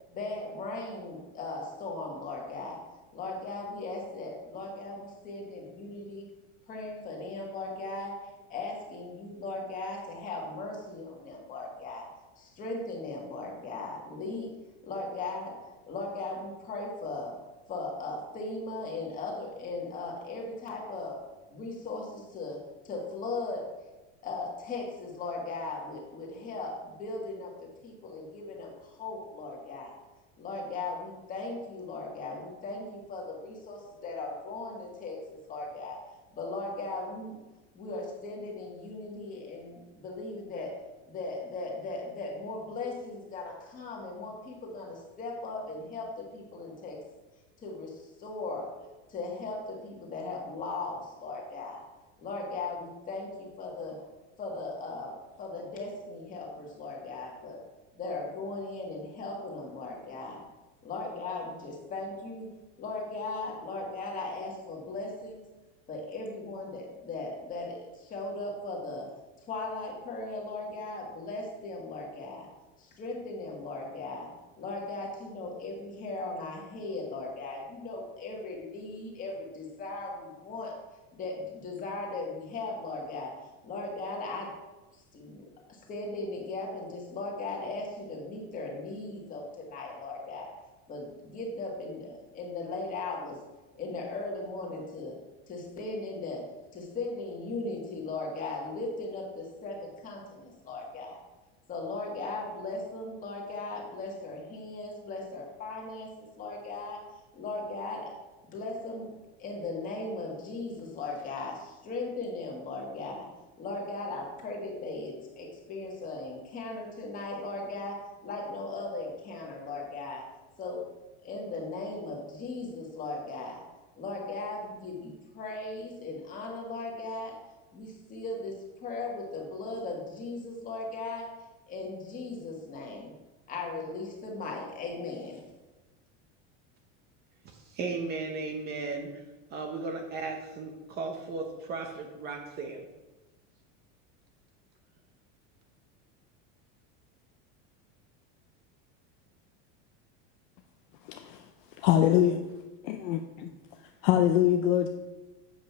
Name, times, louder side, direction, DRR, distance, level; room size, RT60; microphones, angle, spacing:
voice 1, 0.1-2.8 3.1-6.3 6.7-12.1 12.4-14.5 14.8-17.3 17.7-21.2 21.5-22.6 22.8-23.7 24.2-27.5 27.8-29.9 30.4-36.0 36.3-37.4 37.7-40.8 41.1-47.0 47.6-48.7 49.1-51.8 52.2-54.0 54.4-57.6 57.9-60.4 60.8-62.5 62.8-65.4 65.9-69.1 69.5-72.5 72.8-74.3 74.6-80.8 81.1-84.5 85.1-90.5 90.9-93.4 93.8-95.2 95.5-96.5 96.7-101.2 101.7-107.0 107.3-108.1 108.5-109.1 109.4-113.3 113.6-120.3 120.6-120.9 121.2-123.6 124.0-127.4 127.7-131.3 131.7-133.1 133.5-135.4, left 3 dB, 20° left, -1 dB, 1.7 m, -38 dB
voice 2, 137.4-139.2 139.5-142.8, right 3 dB, 25° right, 4 dB, 0.7 m, -36 dB
voice 3, 151.0-151.5 151.8-152.4 152.8-153.5 154.0-154.9, left 11 dB, 45° left, 6 dB, 0.5 m, -24 dB
7.8 x 5.1 x 5.8 m, 1.1 s
supercardioid pair, 170°, 36 cm